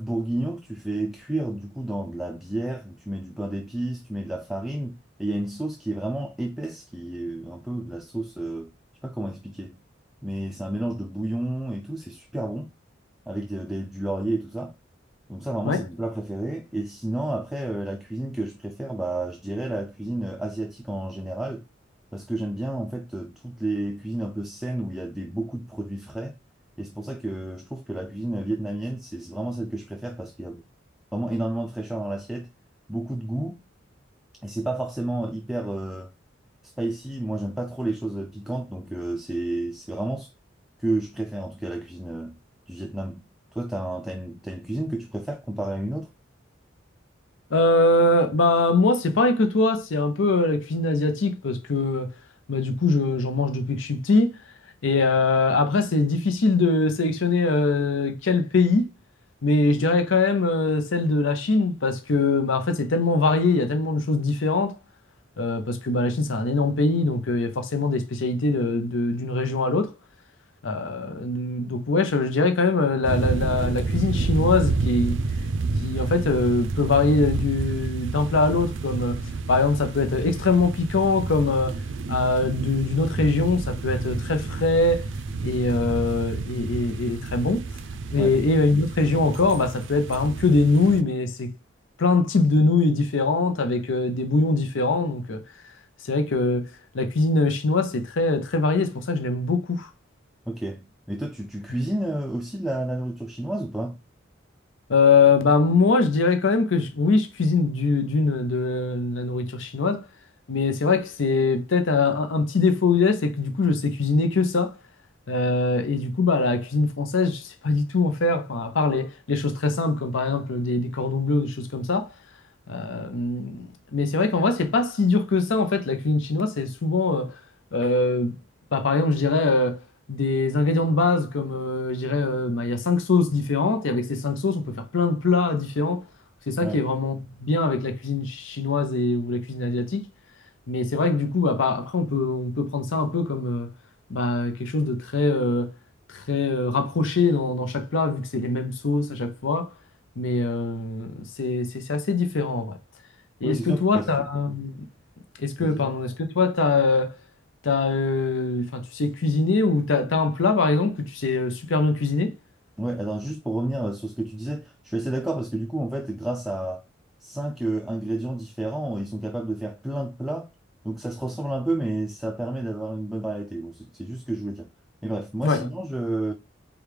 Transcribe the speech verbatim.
Bourguignon que tu fais cuire du coup dans de la bière, où tu mets du pain d'épices, tu mets de la farine, et il y a une sauce qui est vraiment épaisse, qui est un peu de la sauce, euh, je sais pas comment expliquer, mais c'est un mélange de bouillon et tout, c'est super bon, avec des- des- du laurier et tout ça. Donc ça vraiment c'est Ouais. mon plat préféré. Et sinon après euh, la cuisine que je préfère, bah je dirais la cuisine euh, asiatique en général, parce que j'aime bien en fait euh, toutes les cuisines un peu saines où il y a des, beaucoup de produits frais. Et c'est pour ça que je trouve que la cuisine vietnamienne, c'est vraiment celle que je préfère parce qu'il y a vraiment énormément de fraîcheur dans l'assiette, beaucoup de goût, et c'est pas forcément hyper euh, spicy. Moi, j'aime pas trop les choses piquantes, donc euh, c'est c'est vraiment ce que je préfère, en tout cas, la cuisine euh, du Vietnam. Toi, t'as un- t'as une, t'as une cuisine que tu préfères comparée à une autre? Euh, bah moi c'est pareil que toi, c'est un peu euh, la cuisine asiatique parce que bah, du coup je- j'en mange depuis que je suis petit. Et euh, après c'est difficile de sélectionner euh, quel pays, mais je dirais quand même euh, celle de la Chine parce que bah, en fait c'est tellement varié, il y a tellement de choses différentes. Euh, parce que bah, la Chine c'est un énorme pays, donc euh, il y a forcément des spécialités de- de- d'une région à l'autre. Euh, donc ouais, je, je dirais quand même euh, la, la- la- la cuisine chinoise qui, est- qui en fait euh, peut varier du- d'un plat à l'autre. Comme euh, par exemple, ça peut être extrêmement piquant, comme euh, à- du- d'une autre région, ça peut être très frais et, euh, et- et- et très bon. Ouais. Et, et une autre région encore, bah, ça peut être par exemple que des nouilles, mais c'est plein de types de nouilles différentes avec euh, des bouillons différents. Donc euh, c'est vrai que la cuisine chinoise c'est très très varié. C'est pour ça que je l'aime beaucoup. Ok. Mais toi, tu, tu cuisines euh, aussi de la, la nourriture chinoise ou pas? Euh, bah, moi, je dirais quand même que je- oui, je cuisine du- d'une de la nourriture chinoise, mais c'est vrai que c'est peut-être un, un petit défaut que j'ai, c'est que du coup, je sais cuisiner que ça. Euh, et du coup, bah, la cuisine française, je sais pas du tout en faire, enfin, à part les, les choses très simples, comme par exemple des, des cordons bleus ou des choses comme ça. Euh, mais c'est vrai qu'en vrai, c'est pas si dur que ça. En fait, la cuisine chinoise, c'est souvent, euh, euh, bah, par exemple, je dirais euh, des ingrédients de base comme, euh, je dirais, euh, bah, il y a cinq sauces différentes et avec ces cinq sauces, on peut faire plein de plats différents. C'est ça qui est Ouais. vraiment bien avec la cuisine chinoise et ou la cuisine asiatique. Mais c'est vrai que du coup, bah, par- après, on peut, on peut prendre ça un peu comme euh, bah, quelque chose de très, euh, très euh, rapproché dans, dans chaque plat, vu que c'est les mêmes sauces à chaque fois. Mais euh, c'est c'est- c'est assez différent en vrai. Et Oui, est-ce c'est que sûr, toi, parce que... t'as, est-ce que, Vas-y. pardon, est-ce que toi, t'as, t'as, euh, enfin, tu sais cuisiner ou t'as, t'as un plat par exemple que tu sais euh, super bien cuisiner? Ouais, alors juste pour revenir euh, sur ce que tu disais, je suis assez d'accord parce que du coup, en fait, grâce à cinq euh, ingrédients différents, ils sont capables de faire plein de plats. Donc ça se ressemble un peu, mais ça permet d'avoir une bonne variété. Bon, c'est c'est juste ce que je voulais dire. Mais bref, moi Ouais. sinon, je,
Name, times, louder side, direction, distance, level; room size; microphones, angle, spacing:
voice 1, 0.0-8.7 9.0-9.8 10.2-12.7 13.3-14.7 15.3-21.6 22.1-26.3 26.8-30.6 31.1-32.5 32.9-33.7 34.4-36.1 36.6-40.3 40.8-42.3 42.7-43.2 43.5-46.1 88.1-88.4 100.5-104.0 136.6-136.8 153.4-154.3 155.6-155.9 162.8-166.8 167.2-170.5 170.8-174.7 175.0-176.3, right 1 dB, ahead, 0.3 m, -30 dB
voice 2, 47.5-52.1 52.5-54.3 54.8-58.9 59.4-64.8 65.4-69.9 70.6-75.2 75.8-79.2 79.5-81.8 82.1-85.1 85.4-87.6 88.1-91.5 92.0-95.4 96.0-96.7 96.9-99.9 104.9-110.0 110.5-114.7 115.3-122.1 122.7-127.4 127.7-128.3 128.7-129.8 130.1-136.0 136.5-140.1 140.7-143.7 144.1-145.7 146.1-149.7 150.2-152.8 153.4-154.8 155.4-157.1 157.6-162.3 175.4-175.7, left 3 dB, 80° left, 0.7 m, -23 dB
sound 1, 73.0-91.0, right 3 dB, 75° right, 0.4 m, -30 dB
4.9 x 2.3 x 3.3 m
head